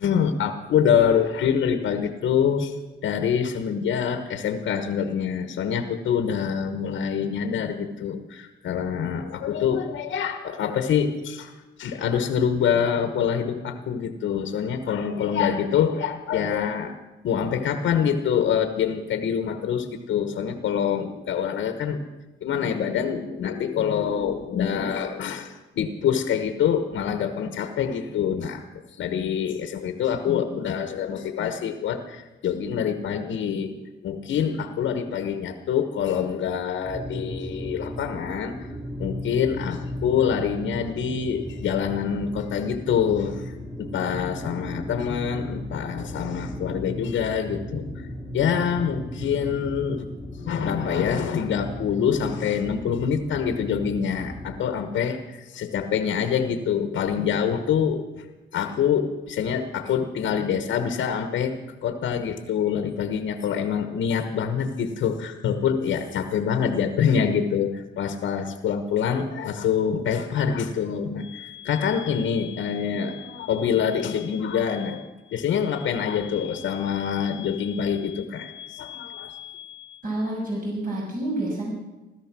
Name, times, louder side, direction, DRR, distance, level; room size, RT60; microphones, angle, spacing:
voice 1, 0.0-2.7 3.0-11.5 11.8-16.9 17.2-22.0 22.4-28.6 29.0-33.7 34.0-38.5 39.0-43.5 43.8-48.1 48.3-50.0 50.4-58.2 58.5-61.5 61.8-75.0 75.3-80.0, left 7 dB, 75° left, 7 dB, 1.3 m, -25 dB
sound 1, 36.8-54.6, equal, 15° right, 4.1 m, -36 dB
voice 2, 80.0-81.7, right 1 dB, 45° right, -3 dB, 7.0 m, -28 dB
16.0 x 13.0 x 6.1 m, 1.1 s
cardioid pair, 90°, 20 cm